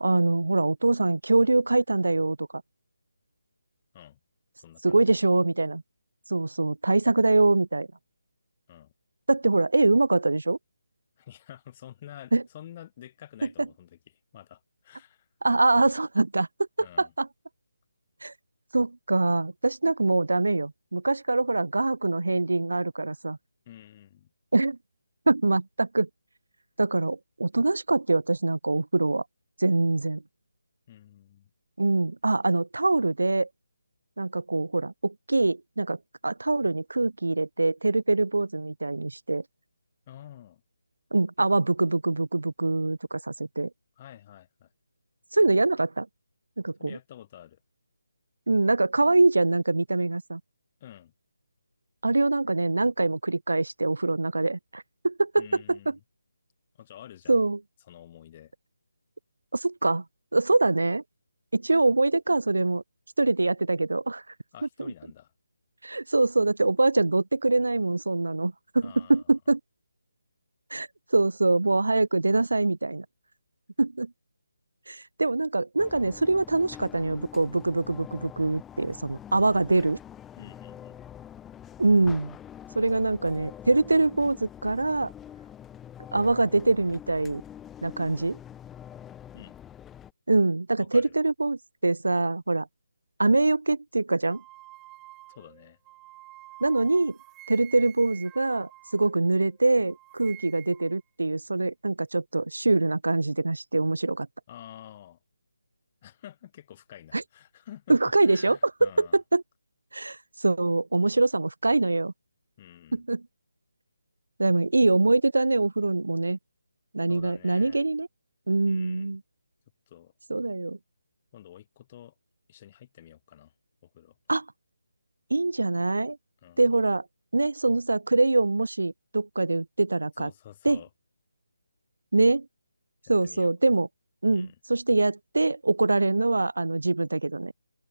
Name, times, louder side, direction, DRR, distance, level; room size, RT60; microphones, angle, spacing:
voice 1, 0.0-2.5 4.8-5.8 6.3-7.9 9.3-10.6 12.3-12.4 13.6-13.7 15.4-16.5 16.8-17.3 18.2-18.3 18.7-23.4 24.5-24.8 25.3-26.1 26.8-29.2 29.6-30.2 31.8-33.5 34.2-36.0 36.2-39.4 41.1-43.7 45.3-46.1 46.6-47.0 48.5-50.4 52.0-55.9 57.3-57.6 59.5-60.0 60.3-61.0 61.5-62.8 63.2-64.2 64.8-64.9 65.8-69.6 70.7-73.1 73.8-74.1 74.9-80.0 81.8-82.4 82.8-85.1 86.1-87.4 87.8-88.4 90.3-92.7 93.2-94.4 96.6-97.2 97.5-104.3 107.1-107.2 107.9-109.4 109.9-112.1 112.9-113.2 114.4-116.4 116.9-118.1 118.5-119.2 120.3-120.8 124.3-124.4 125.3-126.2 126.6-127.0 127.3-130.3 130.6-130.8 132.1-132.5 133.1-133.9 134.2-137.5, right 2 dB, 75° right, 0.4 m, -24 dB
voice 2, 4.6-5.1 8.7-8.9 11.2-14.0 14.3-15.3 15.7-15.9 16.8-17.1 23.7-24.3 30.9-31.5 40.1-40.6 44.0-44.7 46.8-47.6 50.8-51.1 55.4-55.9 56.8-57.4 57.9-58.5 64.5-65.3 68.8-69.2 80.4-81.0 89.3-89.5 90.8-91.1 92.1-92.3 95.3-95.8 104.5-105.2 106.0-108.0 108.2-109.2 112.6-113.0 117.1-117.8 118.6-119.2 119.9-120.1 121.3-122.1 122.5-123.5 123.8-124.2 126.4-126.6 130.2-130.9 133.2-133.5 134.3-134.6, left 11 dB, 30° left, 6.0 m, -48 dB
sound 1, 75.8-90.1, left 10 dB, 10° left, 2.4 m, -45 dB
sound 2, 94.3-99.6 99.9-101.0, right 18 dB, 15° right, 1.1 m, -50 dB
open air
figure-of-eight pair, 155°, 0 cm